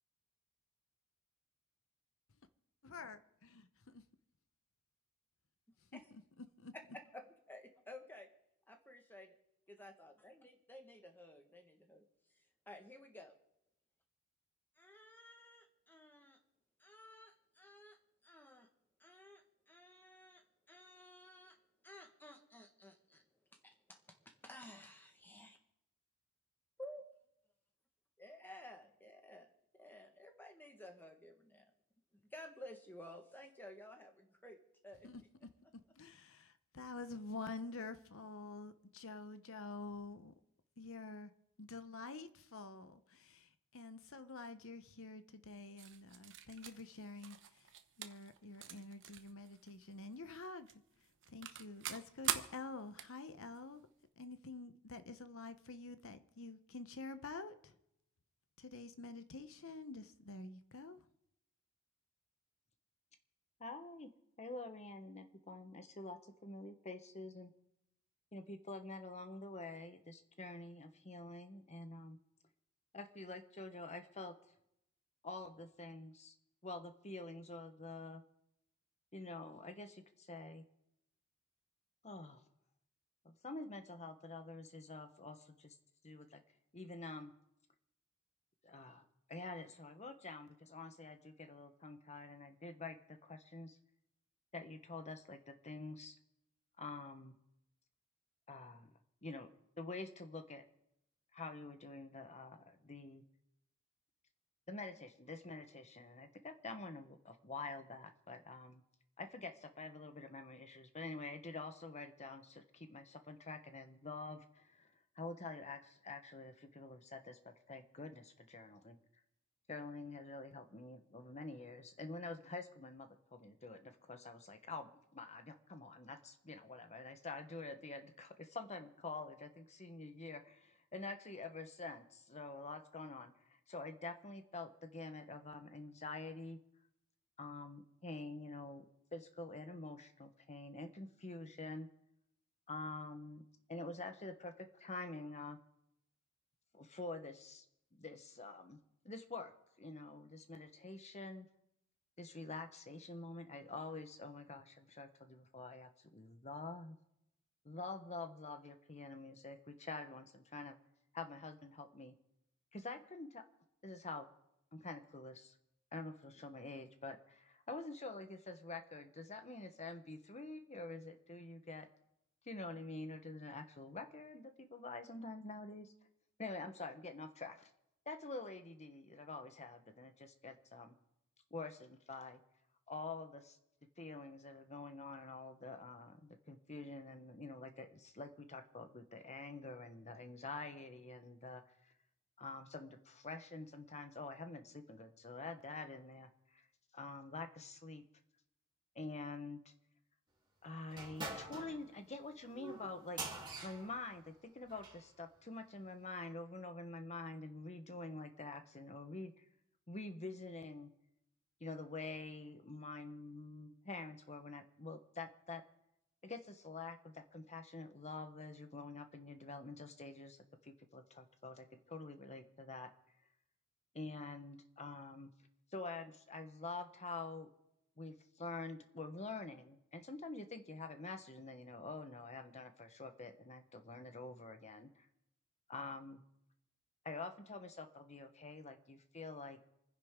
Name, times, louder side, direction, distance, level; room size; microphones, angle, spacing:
voice 1, 2.8-3.6 5.9-6.7 35.0-35.5 36.0-40.3 40.8-41.3 41.6-47.7 48.0-50.7 51.3-53.9 54.2-57.7 58.6-61.0, left 3 dB, 65° left, 0.9 m, -49 dB
voice 2, 6.7-8.3 8.7-9.4 9.7-12.0 12.3-13.3 14.8-16.4 16.8-18.0 18.2-18.7 19.0-21.6 21.8-23.2 23.5-25.6 26.8-27.1 28.2-31.7 32.3-34.6 34.8-35.1, left 1 dB, 10° left, 1.5 m, -55 dB
sound 1, 45.8-50.4 50.7-53.9, right 10 dB, 60° right, 1.0 m, -44 dB
voice 3, 63.6-64.1 64.4-67.5 68.3-72.2 72.9-74.3 75.2-76.3 76.6-78.2 79.1-80.6 82.0-82.4 83.2-85.8 86.0-86.4 86.7-87.3 88.6-93.8 94.5-96.2 96.8-97.3 98.5-98.9 99.2-99.5 99.8-100.6 101.3-103.2 104.7-108.8 109.2-119.0 119.7-136.6 137.4-138.9 139.1-141.9 142.7-143.4 143.7-145.6 146.7-147.7 147.9-148.8 149.0-149.5 149.8-151.5 152.2-157.0 157.6-160.8 161.1-162.1 162.7-163.4 163.8-164.3 164.7-165.6 165.9-171.9 172.5-175.9 176.4-177.7 178.1-181.0 181.5-182.4 182.9-183.6 184.0-191.9 192.4-196.6 196.9-198.0 198.9-199.7 200.6-203.2 203.6-209.4 209.9-210.9 211.6-215.6 216.2-220.4 220.6-222.9 223.9-225.3 225.7-227.5 228.0-235.1 235.7-236.2 237.0-239.6, left 3 dB, 30° left, 1.1 m, -47 dB
sound 2, 200.9-205.1, right 3 dB, 20° right, 3.1 m, -47 dB
27.5 x 10.0 x 3.7 m
head